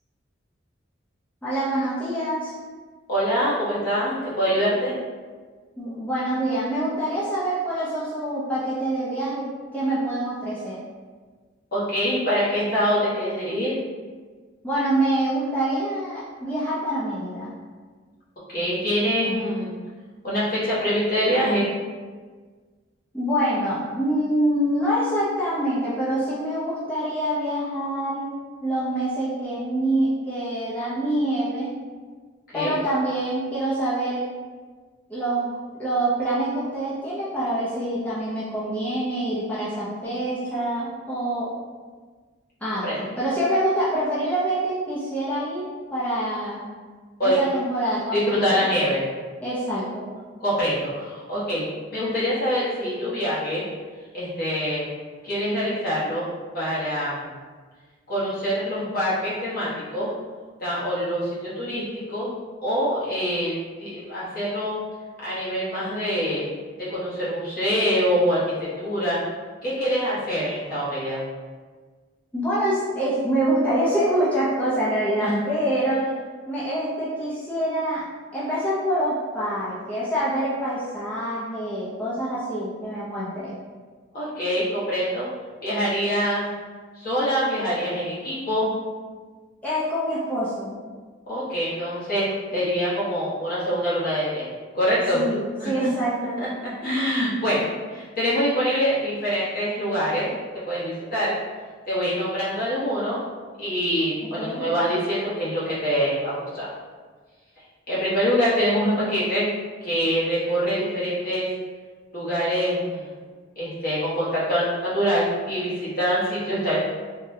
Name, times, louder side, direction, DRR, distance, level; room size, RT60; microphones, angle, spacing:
voice 1, 1.4-2.5 5.8-9.5 9.7-10.8 14.6-17.5 23.1-28.3 28.6-31.8 32.5-34.2 35.1-41.5 42.6-46.6 47.2-48.7 49.4-50.1 72.3-76.0 76.5-78.0 78.3-83.5 89.6-90.7 95.1-96.4 104.4-104.7, right 1 dB, 10° left, -10 dB, 0.5 m, -25 dB
voice 2, 3.1-4.9 11.7-13.8 18.5-19.7 20.2-21.7 32.5-32.8 42.8-43.0 47.2-47.4 48.1-49.0 50.4-51.6 51.9-53.6 54.1-54.9 55.2-56.3 56.5-57.3 58.1-60.1 60.6-62.3 62.6-64.7 65.2-66.5 66.9-69.2 69.6-71.2 75.2-75.3 84.1-85.3 85.6-86.4 87.0-88.7 91.3-95.2 95.6-95.9 96.4-100.3 100.6-101.4 101.9-103.2 103.6-106.7 107.9-109.5 109.8-111.5 112.1-113.1 113.6-116.8, equal, 50° left, -10 dB, 1.0 m, -25 dB
3.7 x 2.1 x 2.7 m, 1.5 s
head